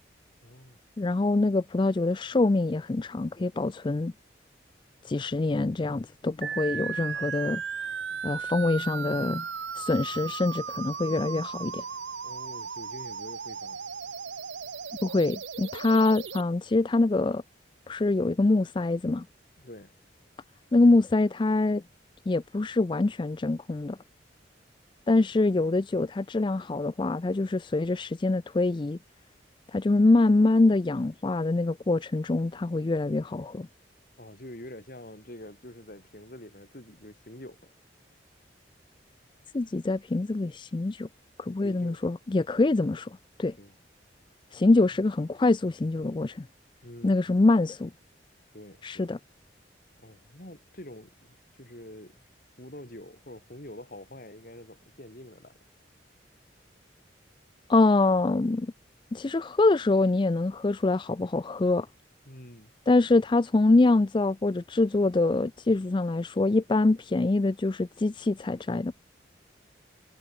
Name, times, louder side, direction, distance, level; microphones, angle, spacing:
voice 1, 0.4-0.8 8.1-8.2 12.2-13.8 19.6-19.9 34.2-37.7 41.5-42.0 43.6-43.8 46.8-47.5 48.5-49.1 50.0-52.2 52.6-55.6 62.3-62.7, left 1 dB, 50° left, 6.0 m, -46 dB
voice 2, 1.0-4.1 5.0-7.6 8.2-9.5 9.7-11.8 15.0-17.4 17.9-19.3 20.7-21.8 22.3-24.0 25.1-29.0 29.7-33.7 39.5-41.1 41.4-43.6 44.5-46.5 47.0-47.9 48.8-49.2 57.7-58.7 59.1-61.9 62.9-68.9, left 2 dB, 25° left, 0.4 m, -24 dB
sound 1, 6.4-16.4, right 6 dB, 80° right, 1.2 m, -36 dB
head